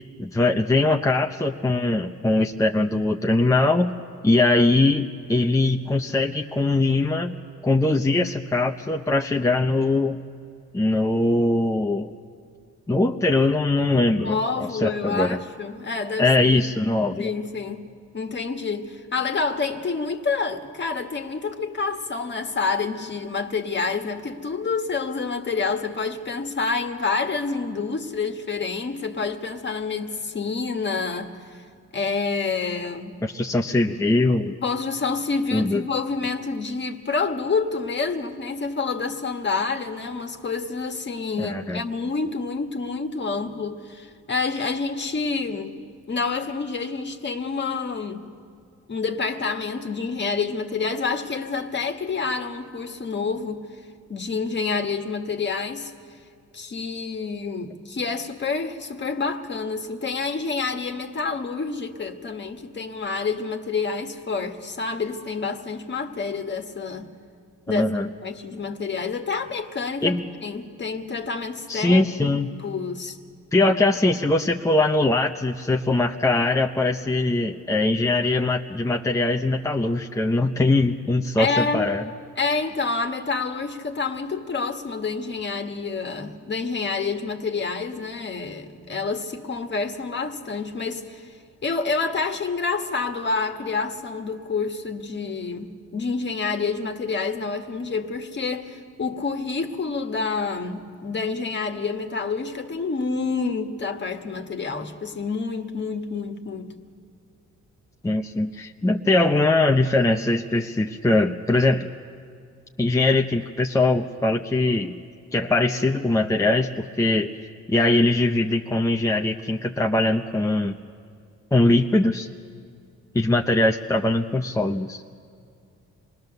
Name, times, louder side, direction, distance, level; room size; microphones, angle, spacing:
voice 1, 0.2-3.9 4.2-5.0 5.3-7.4 7.6-10.2 10.7-12.1 12.9-15.4 16.2-17.3 33.2-34.6 35.5-35.8 41.4-41.8 67.7-68.1 70.0-70.3 71.7-72.5 73.5-82.0 108.0-111.9 112.8-115.0 115.3-117.3 117.7-120.8 121.5-122.3 123.1-125.0, left 2 dB, 10° left, 0.7 m, -21 dB
voice 2, 14.2-16.6 17.2-31.6 31.9-33.2 34.6-45.8 46.1-48.3 48.9-53.7 54.1-55.9 56.5-67.1 67.7-67.8 68.2-70.2 70.4-73.2 81.4-81.9 82.4-91.3 91.6-106.7, left 4 dB, 35° left, 1.6 m, -28 dB
26.0 x 20.0 x 6.8 m
cardioid pair, 90°, 30 cm